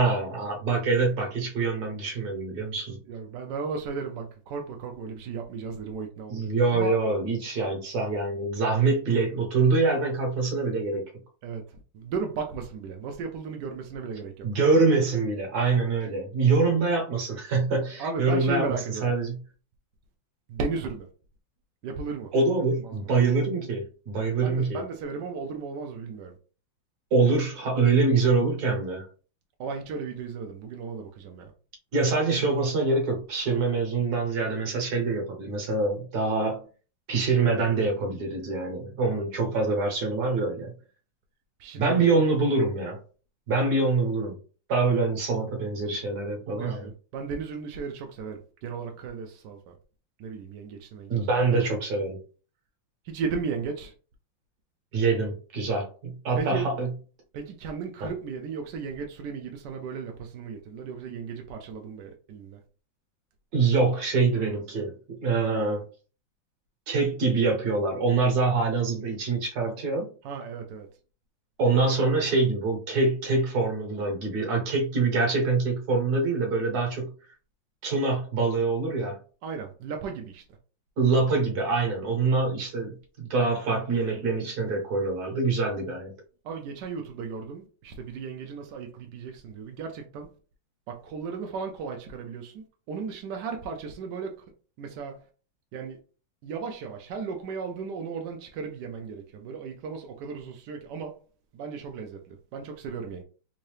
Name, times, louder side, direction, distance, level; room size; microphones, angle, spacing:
voice 1, 0.0-3.0 6.3-11.0 14.4-19.4 22.3-24.8 27.1-29.1 31.9-36.6 37.1-40.7 41.8-43.0 43.5-44.4 44.7-46.9 51.1-52.2 54.9-56.9 58.0-58.1 63.5-65.8 66.9-70.1 71.6-77.1 77.8-79.2 81.0-86.1, right 3 dB, 55° right, 1.4 m, -25 dB
voice 2, 3.1-7.0 11.4-14.5 18.0-19.1 20.5-21.1 21.8-22.3 22.8-22.9 24.4-26.4 29.6-31.5 41.6-42.1 46.5-49.8 50.2-51.6 53.0-53.9 56.4-56.7 57.3-62.6 70.2-70.9 79.4-80.4 86.4-90.3 90.9-94.4 94.8-95.2 95.7-96.0 96.4-101.2 101.5-103.2, right 5 dB, 75° right, 0.9 m, -35 dB
3.7 x 2.7 x 3.2 m
omnidirectional pair, 2.2 m